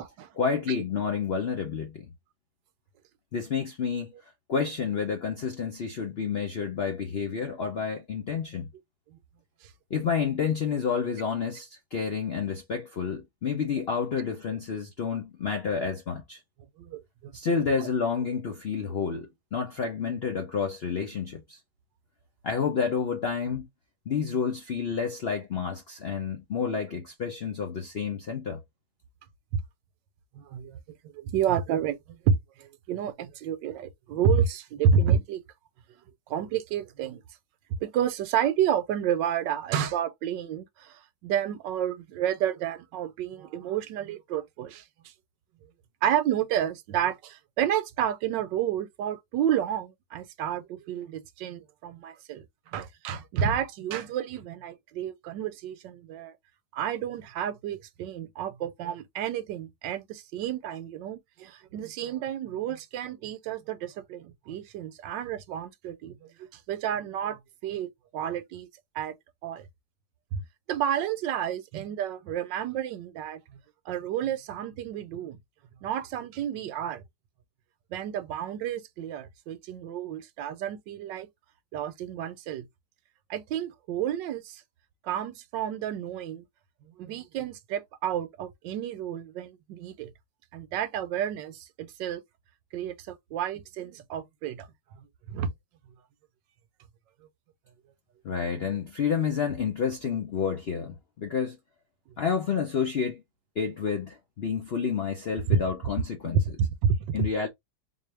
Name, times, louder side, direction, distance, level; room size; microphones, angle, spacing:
voice 1, 0.3-2.1 3.3-4.1 4.5-8.7 9.9-16.4 17.3-21.6 22.4-23.7 24.1-28.6 98.2-101.6 102.2-103.2 103.6-106.6 107.1-107.5, left 6 dB, 65° left, 0.6 m, -29 dB
voice 2, 16.8-17.4 17.8-17.9 30.3-30.8 31.0-35.4 36.3-37.2 37.8-44.8 46.0-52.4 52.7-56.3 56.7-67.9 68.1-68.7 68.9-69.1 69.4-69.7 70.3-70.4 70.7-73.4 73.9-75.4 75.8-77.0 77.9-81.3 81.7-82.7 83.3-84.6 85.0-86.4 87.0-90.1 90.5-92.2 92.7-94.7 95.0-95.5 105.5-105.6 106.6-107.1, right 8 dB, 80° right, 1.3 m, -30 dB
4.0 x 2.6 x 3.2 m
omnidirectional pair, 2.0 m